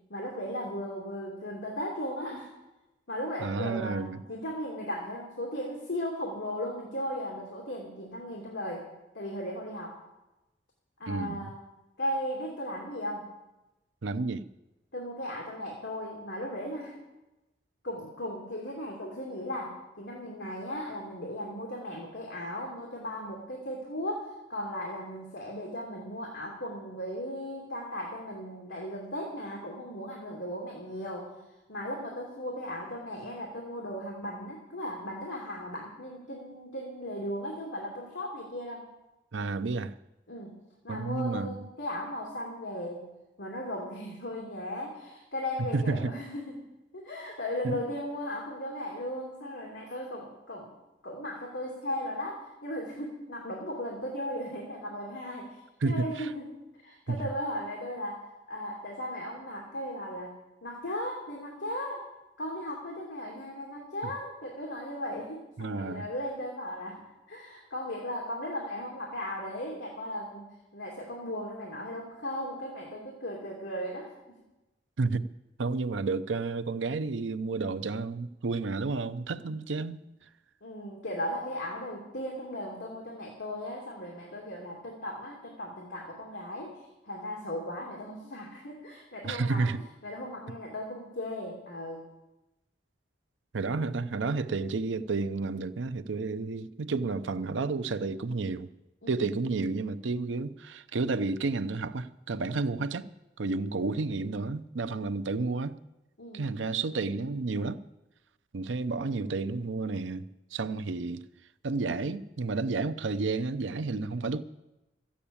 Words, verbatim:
mà lúc đấy là vừa vừa gần tới Tết luôn á, mà lúc đấy kiểu À, là chín trăm nghìn mình cảm thấy số tiền siêu khổng lồ luôn, mình chưa bao giờ được số tiền chín trăm nghìn trong đời, tại vì hồi đấy còn đi học. ừ, À, cái biết tôi làm gì không? làm cái gì? Tôi mua cái ảo cho mẹ tôi, mà lúc đấy là cùng cùng thì thế này, cũng suy nghĩ là chín trăm nghìn này á là mình để dành mua cho mẹ một cái áo, mua cho ba một cái chai thuốc, còn lại là mình sẽ để cho mình mua áo quần với trang trải cho mình, tại vì gần Tết mà cũng không muốn ảnh hưởng tới bố mẹ nhiều. Mà lúc mà tôi mua cái áo cho mẹ là tôi mua đồ hàng bánh á, các bạn bánh tức là hàng mà bán trên trên trên lề đường á, chứ không phải là trong shop này kia đâu. À, biết à. Ừ. Mà Không, nhưng mua mà cái áo màu xanh về mà nó rụng thì thôi nhé, cái đem về kiểu tại lần đầu tiên mua áo cùng cho mẹ luôn, xong rồi mẹ tôi cũng cũng cũng mặc cho tôi xe rồi đó, nhưng mà mặc đúng một lần tôi chưa bao giờ thấy mẹ mặc lần hai. cái cái tôi mới hỏi mẹ tôi là à, tại sao mẹ ông mặc, cái bảo là mặc chết mẹ, mặc chết con đi học với đứa mẹ ở nhà mẹ mặc chết, thì tôi nói như vậy. Xong rồi à, nó lên tôi bảo là con biết là con biết là mẹ không mặc cái áo đấy, mẹ con là mẹ sợ con buồn nên mẹ nói không không, cái mẹ tôi cứ cười cười cười đó. không, nhưng mà được ờ, con gái đi mua đồ cho vui mà đúng không, thích lắm chứ. Ừ, kiểu đó là cái áo đầu tiên trong đời mà tôi mua cho mẹ tôi á, xong rồi mẹ tôi kiểu là trân trọng á, trân trọng tình cảm của con gái, thành ra xấu quá mẹ tôi không mặc. mẹ tôi không mặc mẹ tôi không mặc nên mẹ tôi không chê. Ờ. Hồi đó hả ta, hồi đó thì tiền chi tiền làm được á thì tôi nói chung là phần hồi đó tôi xài tiền cũng nhiều, tiêu tiền cũng nhiều, nhưng mà tiêu kiểu kiểu tại vì cái ngành tôi học á cơ bản phải mua hóa chất rồi dụng cụ thí nghiệm nữa, đa phần là mình tự mua á, Ừ. cái thành ra số tiền nó nhiều lắm, mình phải bỏ nhiều tiền để mua nè. Xong thì đánh giải, nhưng mà đánh giải một thời gian, đánh giải thì là không phải lúc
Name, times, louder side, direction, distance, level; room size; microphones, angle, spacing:
voice 1, 0.1-2.5 3.1-8.9 9.1-9.9 11.0-11.7 12.0-13.3 14.9-17.0 17.8-31.3 31.7-38.8 40.3-40.5 40.8-43.0 43.4-46.5 46.9-50.7 51.0-56.5 56.8-60.3 60.6-62.1 62.4-70.5 70.7-74.4 80.6-89.6 90.0-92.1 99.0-99.2 106.2-106.5, equal, 75° left, 2.7 m, -37 dB
voice 2, 3.4-4.2 11.1-11.5 14.0-14.4 39.3-39.9 40.9-41.6 45.7-46.1 47.6-47.8 55.8-56.3 57.1-57.2 64.0-64.1 65.6-66.1 75.0-75.3 75.6-80.0 89.2-89.8 93.5-98.7 99.1-103.1 103.4-105.8 106.3-107.8 108.5-111.2 111.6-114.4, right 3 dB, 90° right, 0.6 m, -31 dB
13.5 x 8.5 x 8.7 m
head